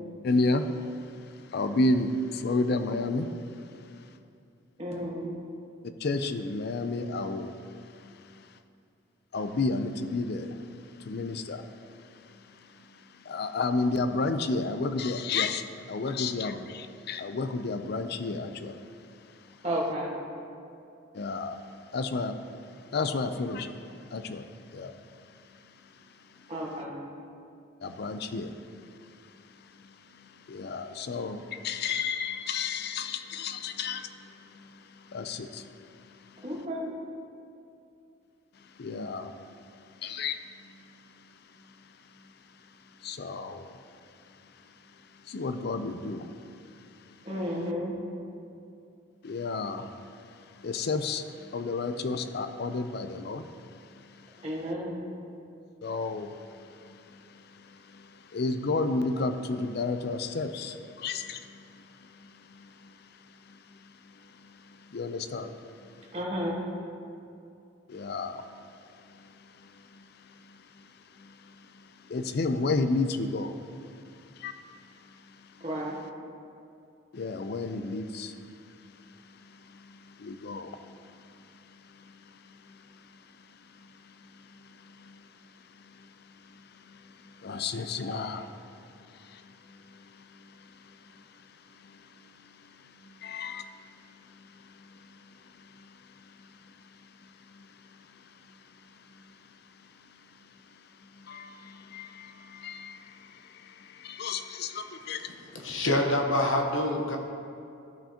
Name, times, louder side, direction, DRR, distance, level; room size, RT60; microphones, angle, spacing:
voice 1, 0.2-0.6 1.5-3.3 6.0-7.5 9.3-10.5 11.0-11.6 13.3-15.6 15.9-18.8 21.1-21.6 21.9-22.3 22.9-23.7 24.1-24.4 24.7-24.9 27.8-28.5 30.5-34.3 35.1-35.7 38.8-39.3 40.0-40.4 43.0-43.7 45.3-46.3 49.2-49.9 50.6-51.2 51.5-53.4 55.8-56.3 58.0-58.1 58.3-61.6 64.9-65.5 67.9-68.4 72.1-73.5 74.4-74.5 77.1-78.3 80.0-80.7 85.1-85.2 87.4-88.5 93.2-93.6 101.3-103.0 104.0-105.2, left 3 dB, 50° left, 9 dB, 0.4 m, -31 dB
voice 2, 4.8-5.3 19.6-20.2 26.5-27.0 36.4-36.9 47.2-48.0 54.4-55.0 66.1-66.6 75.6-75.9, equal, 30° right, -4 dB, 1.4 m, -32 dB
voice 3, 105.3-107.2, left 1 dB, 75° left, 2 dB, 1.0 m, -27 dB
13.5 x 5.6 x 2.8 m, 2.6 s
head